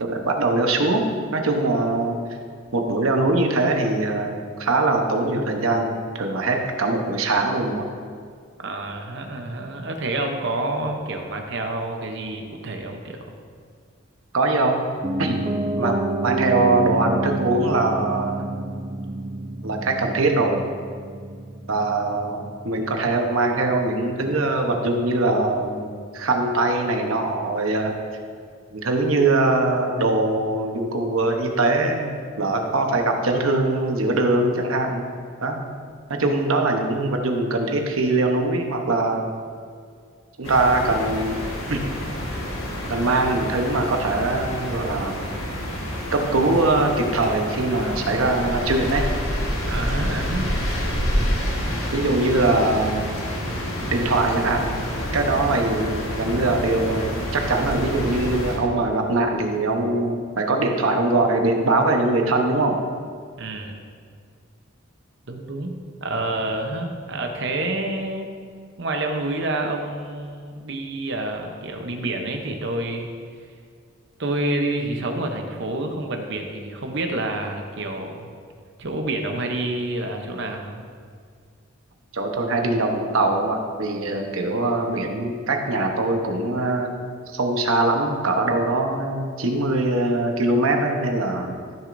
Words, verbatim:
bắt đầu leo xuống. Nói chung là một buổi leo núi như thế thì khá là tốn nhiều thời gian, rồi mà hết cả một buổi sáng luôn. À, thế ông có kiểu mang theo cái gì cụ thể không? Kiểu có gì không? Mà mang theo đồ ăn thức uống là là cái cần thiết rồi. Và mình có thể mang theo những thứ vật dụng như là khăn tay này nọ, rồi những thứ như đồ dụng cụ y tế, lỡ có phải gặp chấn thương giữa đường chẳng hạn đó. Nói chung đó là những vật dụng cần thiết khi leo núi, hoặc là chúng ta cần cần mang những thứ mà có thể gọi là cấp cứu kịp thời khi mà xảy ra chuyện đấy. Ví dụ như là điện thoại chẳng hạn, cái đó là vẫn là điều chắc chắn là ví dụ như ông mà gặp nạn thì ông phải có điện thoại, ông gọi điện báo về những người thân, đúng không? Ừ. Đúng đúng. Ờ, thế ngoài leo núi ra ông đi uh, kiểu đi biển ấy thì tôi tôi thì sống ở thành phố không gần biển thì không biết là kiểu chỗ biển ông hay đi là chỗ nào? Chỗ tôi hay đi đò tàu, vì kiểu biển cách nhà tôi cũng không xa lắm, cỡ đâu đó chín mươi ki lô mét, nên là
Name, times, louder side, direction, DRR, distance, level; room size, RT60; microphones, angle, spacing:
voice 1, 0.0-2.2 2.7-7.8 14.3-14.8 15.2-15.4 15.8-18.5 19.6-20.6 21.7-25.9 26.1-27.9 28.7-35.1 35.4-35.7 36.1-39.3 40.4-41.4 41.7-41.9 42.9-45.3 46.1-49.1 51.9-53.1 53.9-54.8 55.1-62.8 82.1-87.0 87.3-91.6, right 2 dB, 85° right, 3 dB, 1.0 m, -22 dB
voice 2, 8.6-13.2 49.7-50.5 63.4-63.7 65.3-65.7 66.0-68.3 68.8-73.1 74.2-78.3 78.8-80.8, right 2 dB, 60° right, 3 dB, 0.8 m, -28 dB
Piano, 15.0-25.0 25.3-25.4, right 2 dB, 25° right, 0.4 m, -29 dB
sound 1, 40.4-58.6, equal, 80° left, 1.5 m, -28 dB
13.0 x 6.2 x 2.6 m, 2.1 s
head